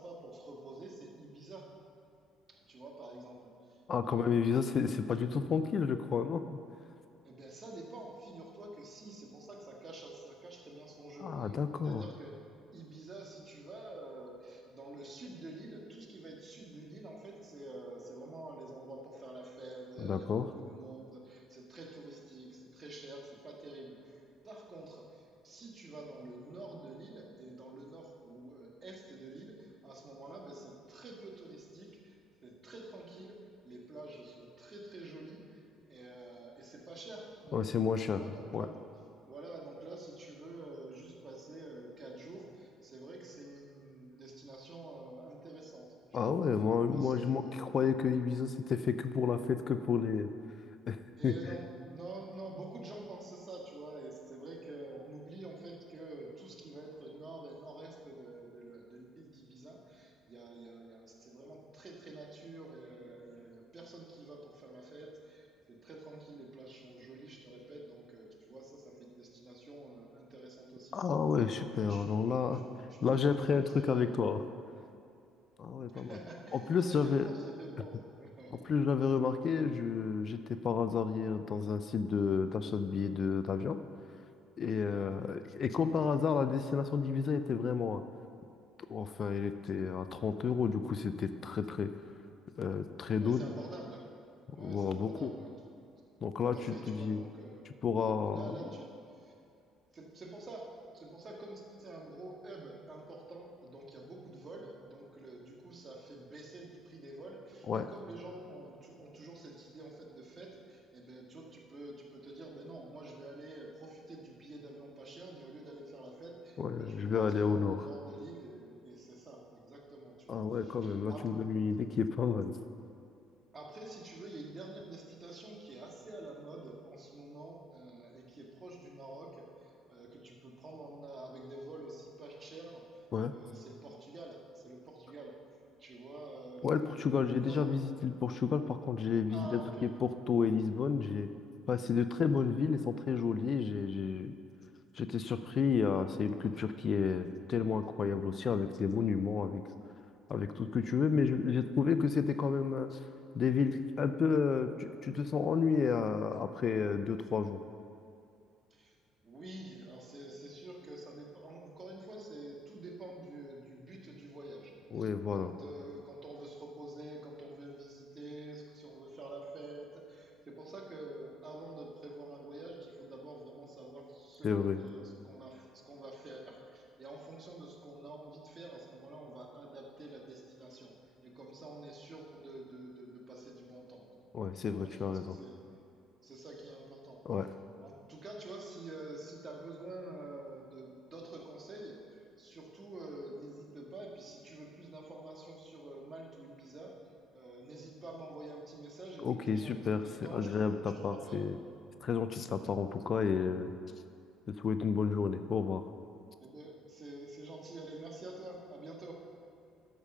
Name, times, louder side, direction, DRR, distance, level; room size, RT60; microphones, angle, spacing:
voice 1, 0.0-1.7 2.5-5.1 7.2-12.3 12.7-32.2 32.4-33.4 33.6-38.8 39.3-46.4 46.9-47.7 51.2-71.0 71.6-72.6 72.9-73.2 73.5-74.2 75.9-78.7 84.9-85.1 93.2-94.0 94.5-95.5 96.4-97.8 98.3-99.3 99.9-121.4 123.5-135.4 135.8-137.7 139.3-139.9 158.7-159.0 159.2-165.0 165.3-180.9 181.2-184.1 184.7-185.6 186.2-187.2 187.8-197.0 197.3-201.5 206.4-209.1, right 2 dB, 35° right, -1 dB, 1.9 m, -48 dB
voice 2, 3.9-6.4 11.2-12.0 20.0-20.5 37.5-38.2 38.5-38.7 46.1-50.3 50.9-51.0 51.2-51.3 70.9-72.6 73.0-74.4 75.6-76.2 76.5-77.3 78.6-83.8 84.6-88.0 88.9-91.9 92.6-93.5 94.6-95.3 96.2-97.2 97.8-98.5 107.7-107.9 116.6-117.8 120.3-122.6 133.1-133.3 136.6-141.3 141.7-144.3 144.9-149.6 150.3-153.0 153.3-157.6 164.9-165.5 174.4-174.8 184.3-185.4 187.3-187.5 199.2-200.0 200.3-201.6 202.0-203.7 204.5-205.8, left 6 dB, 45° left, 10 dB, 0.4 m, -31 dB
12.5 x 5.3 x 5.5 m, 2.5 s
hypercardioid pair, 50°, 0 cm